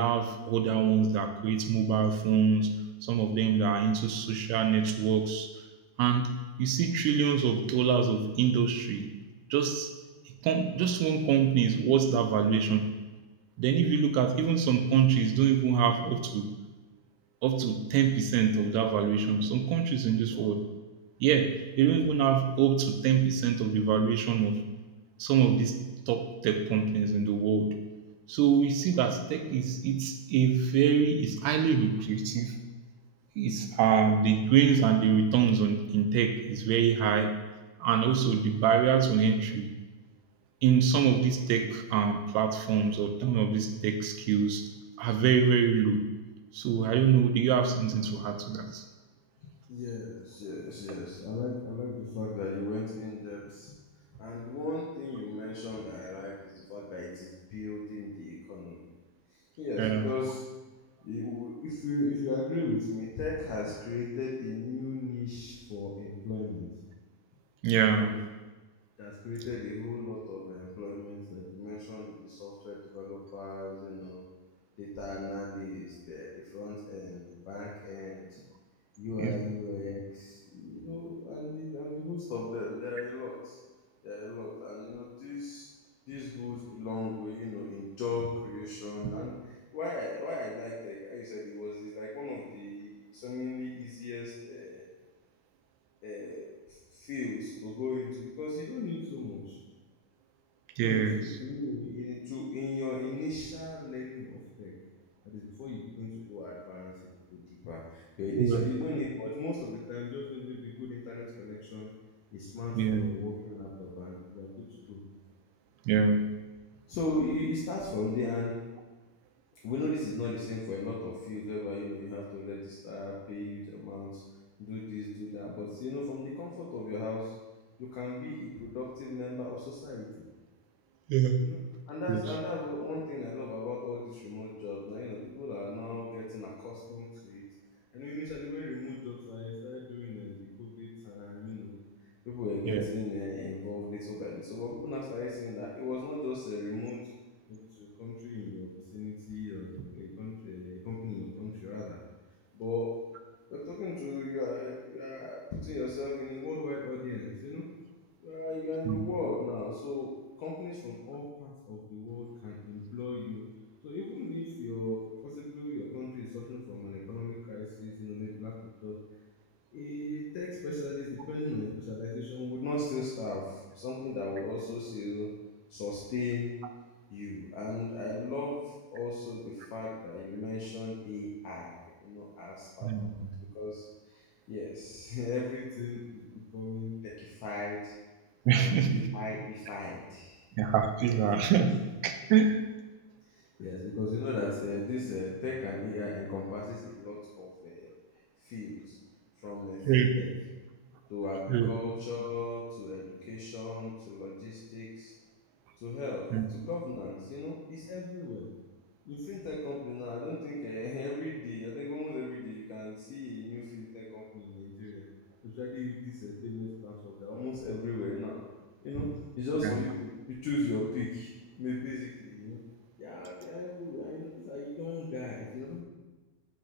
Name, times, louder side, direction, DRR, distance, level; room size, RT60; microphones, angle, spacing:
voice 1, 0.0-5.5 6.0-6.3 6.6-9.1 9.5-9.9 10.3-13.0 13.6-16.5 17.4-20.7 21.2-24.6 25.2-25.8 26.1-27.8 28.3-32.6 33.4-37.3 37.8-39.7 40.6-44.7 45.0-46.1 46.5-48.8 59.8-60.1 67.6-68.1 79.2-79.4 100.8-101.2 108.4-108.7 112.7-113.1 115.9-116.3 131.1-131.4 132.1-132.2 142.7-142.8 158.9-159.0 182.8-183.3 188.5-189.1 190.6-191.8 192.0-192.6 199.9-200.1 201.5-201.7 206.3-206.4 219.6-219.8, right 7 dB, 85° right, 7 dB, 2.6 m, -25 dB
voice 2, 49.4-53.8 54.2-58.8 59.3-60.4 61.0-66.7 67.8-68.2 69.0-74.2 74.8-78.4 79.0-83.6 84.0-85.7 86.1-94.9 96.0-99.6 100.8-104.7 105.2-107.0 107.3-111.9 112.3-115.0 116.9-118.6 119.6-124.2 124.6-127.3 127.8-130.2 131.4-131.6 131.9-137.4 137.9-141.8 142.3-147.0 147.5-152.0 152.5-152.9 153.5-157.7 158.2-160.1 160.4-163.4 163.8-168.6 168.8-169.0 169.7-175.3 175.7-176.5 177.1-183.1 183.5-183.9 184.1-188.0 188.5-190.4 191.1-191.2 193.3-197.9 198.4-199.0 199.4-200.3 201.1-205.1 205.8-208.5 209.1-215.0 215.4-218.4 218.8-219.1 219.3-221.3 221.6-222.6 223.0-225.8, left 3 dB, 85° left, -3 dB, 1.8 m, -37 dB
7.4 x 5.0 x 3.0 m, 1.2 s
omnidirectional pair, 4.7 m